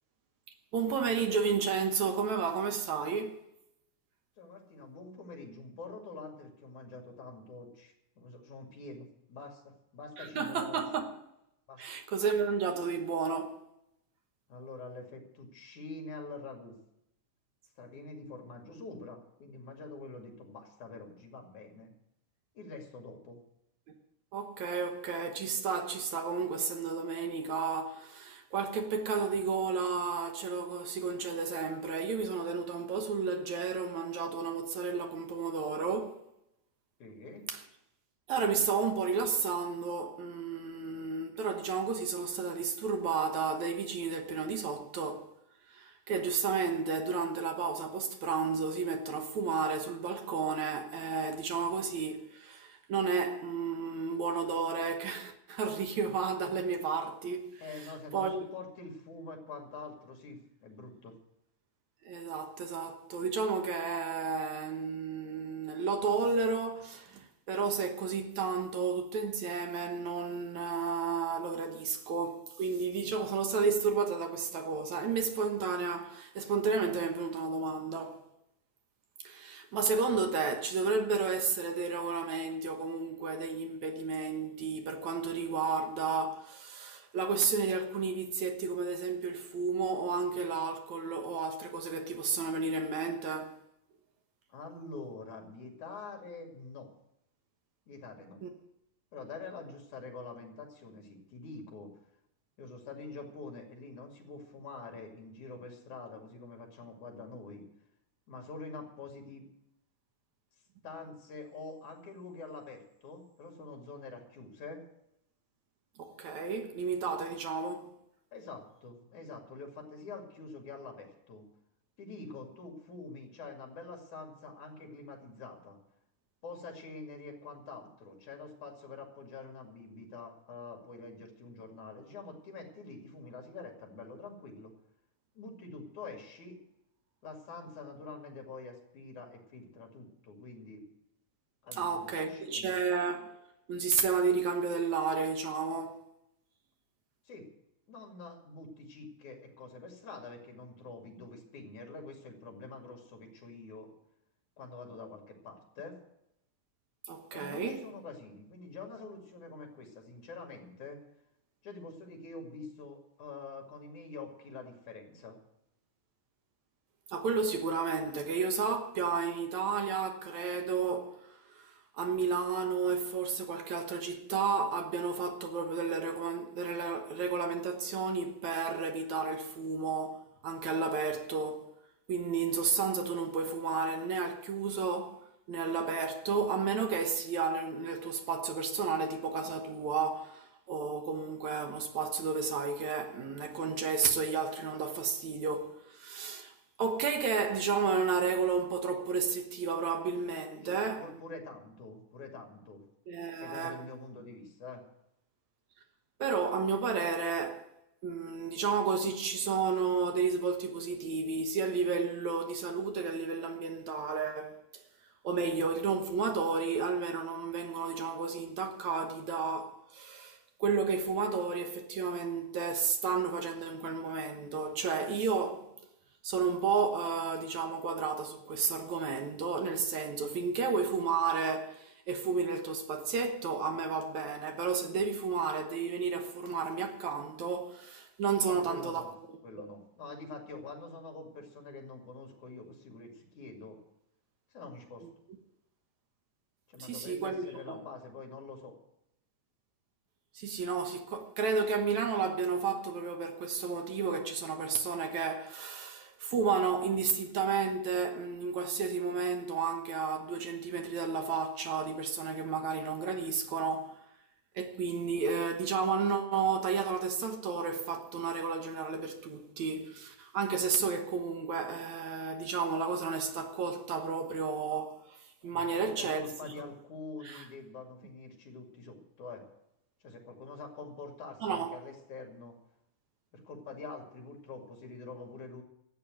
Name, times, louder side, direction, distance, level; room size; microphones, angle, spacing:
voice 1, 0.7-3.4 10.2-11.1 11.8-13.6 24.3-36.2 37.5-37.6 38.3-45.3 45.7-58.4 62.1-78.2 79.2-93.6 98.4-98.5 116.0-117.9 141.7-143.4 143.7-146.0 157.1-157.8 167.1-181.7 182.1-185.2 185.5-201.0 203.1-203.8 206.2-207.7 208.0-214.6 215.2-225.7 226.2-239.1 239.6-239.7 245.0-245.1 246.8-247.8 250.3-264.0 264.6-276.2 277.2-277.5 281.4-281.8, right 5 dB, 70° right, 2.5 m, -32 dB
voice 2, 4.4-10.8 11.7-11.9 14.5-16.8 17.8-21.9 22.6-23.4 37.0-37.5 57.6-61.2 94.5-96.9 97.9-98.4 99.1-101.9 102.6-107.7 108.3-109.4 110.8-114.8 118.3-121.5 122.0-125.8 126.4-134.7 135.3-136.6 137.2-140.8 141.6-142.7 147.3-147.5 147.9-153.9 154.6-156.0 157.3-161.0 161.6-165.4 200.5-202.8 203.4-204.9 238.4-239.1 239.4-243.8 244.5-245.1 246.7-248.8 275.4-279.4 280.0-282.6 283.3-285.6, left 3 dB, 70° left, 3.8 m, -46 dB
13.5 x 8.6 x 8.9 m
omnidirectional pair, 3.6 m